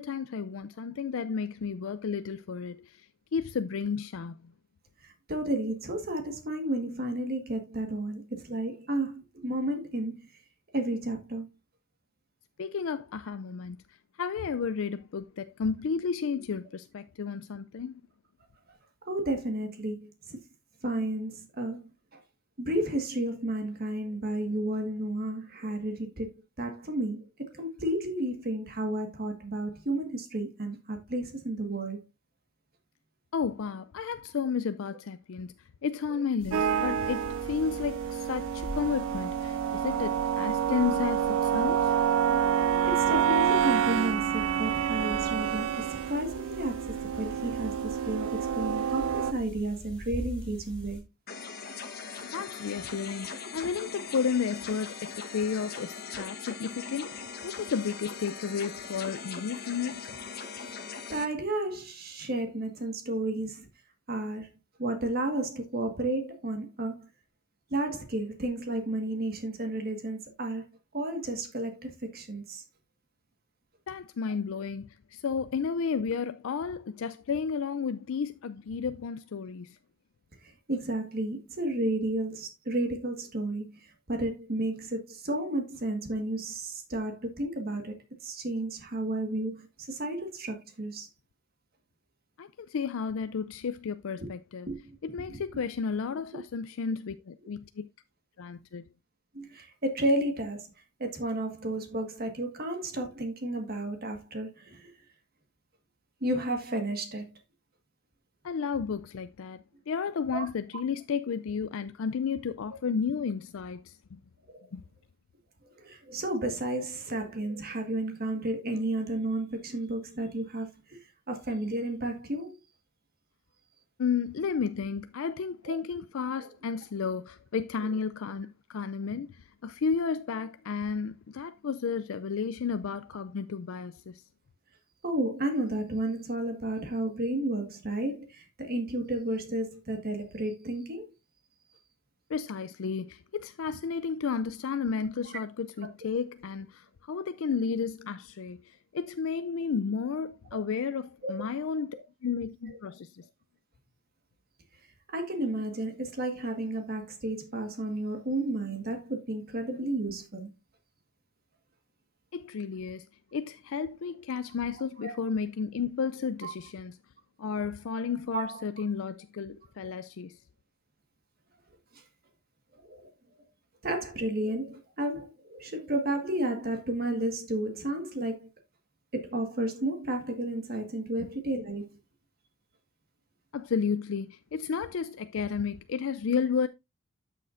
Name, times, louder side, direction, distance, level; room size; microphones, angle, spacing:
voice 1, 0.0-4.5 12.6-13.8 14.2-18.0 33.3-35.5 35.8-41.9 52.2-60.1 73.9-79.8 92.4-94.7 95.0-97.9 98.4-98.9 108.4-114.2 114.7-114.8 124.0-134.2 142.3-151.9 152.2-153.2 162.3-163.1 163.3-167.0 167.4-170.4 183.5-186.7, left 6 dB, 65° left, 0.4 m, -32 dB
voice 2, 5.0-10.3 10.7-11.5 19.0-20.4 20.8-22.2 22.6-26.3 26.6-32.0 36.1-36.2 42.2-51.1 61.1-63.7 64.1-64.5 64.8-67.1 67.7-72.6 80.4-88.0 88.2-91.1 94.2-94.3 94.7-94.8 95.3-95.4 99.3-100.7 101.0-104.9 106.2-107.3 110.3-110.4 114.5-114.7 115.8-121.0 121.3-122.6 125.6-125.8 126.4-126.5 135.0-141.1 150.5-150.6 151.2-151.3 151.9-152.0 152.7-152.8 155.1-160.5 165.0-165.1 166.4-166.5 168.3-168.6 171.9-172.0 172.8-173.1 173.8-178.5 179.1-181.9, right 1 dB, 45° right, 1.6 m, -32 dB
sound 1, 36.4-51.0, equal, 5° left, 2.8 m, -44 dB
sound 2, 36.5-49.3, right 9 dB, 75° right, 0.4 m, -28 dB
sound 3, 51.3-61.3, left 5 dB, 45° left, 1.2 m, -40 dB
11.5 x 6.5 x 2.5 m
head